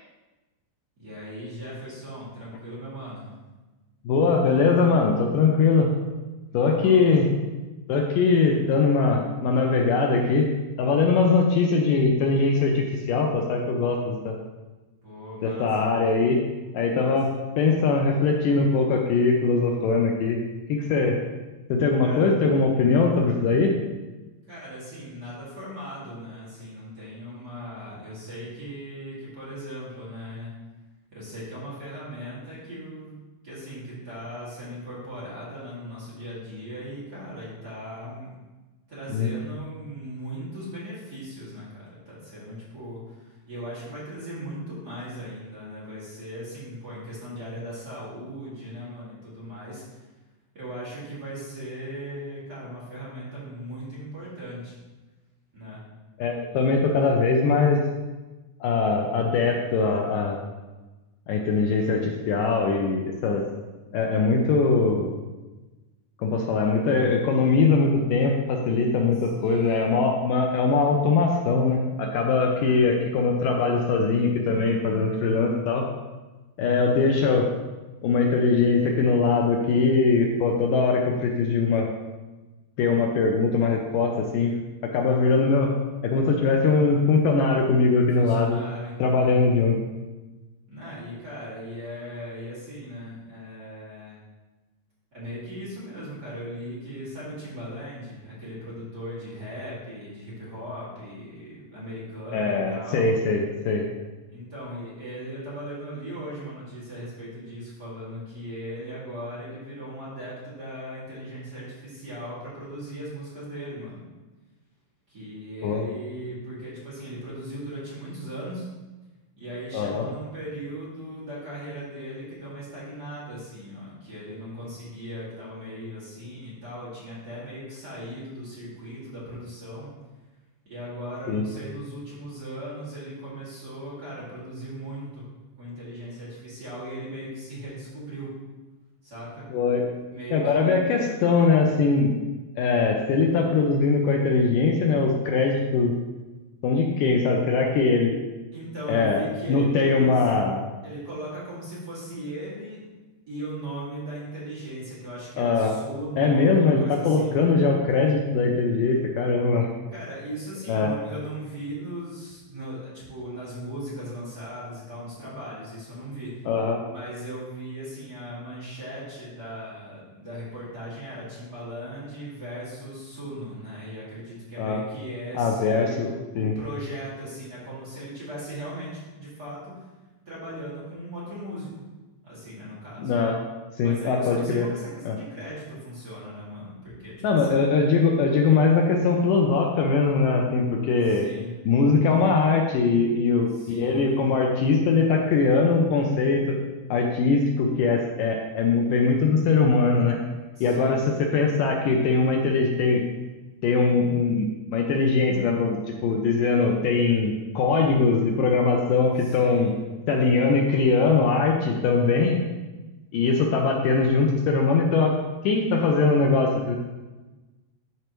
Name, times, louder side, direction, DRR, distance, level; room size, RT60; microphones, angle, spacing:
voice 1, 1.0-3.3 6.5-7.0 15.0-16.1 16.9-17.4 22.0-22.4 24.5-30.5 31.1-33.2 33.4-38.3 38.9-50.0 50.5-54.8 55.5-55.8 56.5-56.7 69.2-69.8 72.6-72.8 88.2-89.4 90.7-94.2 95.1-103.1 104.3-114.0 115.1-118.7 119.4-129.9 130.7-135.3 135.6-138.3 139.0-139.4 140.1-140.9 148.5-150.3 150.8-152.8 153.3-157.4 159.9-166.5 166.9-179.8 180.3-181.7 182.2-183.1 183.8-187.7 191.0-191.6 193.5-194.3 200.5-201.0 209.2-209.8, equal, 30° right, -9 dB, 2.3 m, -38 dB
voice 2, 4.1-5.9 6.5-7.3 7.9-10.5 10.8-14.4 15.4-16.4 16.7-17.3 17.6-20.4 20.7-21.2 21.7-23.7 39.1-39.3 56.2-57.8 58.6-60.4 61.3-63.5 63.9-65.1 66.2-75.8 76.6-77.5 78.0-81.9 82.8-84.5 84.9-85.7 86.0-88.6 89.0-89.8 102.3-103.9 115.6-115.8 119.7-120.1 131.3-131.4 139.5-139.8 140.3-142.1 142.6-145.9 146.6-148.2 148.9-149.2 149.5-150.6 155.4-155.7 156.2-159.7 160.7-160.9 166.5-166.8 174.6-174.8 175.3-176.1 176.4-176.5 183.0-183.4 183.8-184.7 185.1-185.2 187.2-191.3 191.7-196.6 196.9-200.2 200.6-203.0 203.6-209.7 210.1-212.4 213.1-215.2 215.4-216.7, left 4 dB, 75° left, 1 dB, 2.1 m, -21 dB
12.0 x 4.8 x 3.0 m, 1.2 s
omnidirectional pair, 4.2 m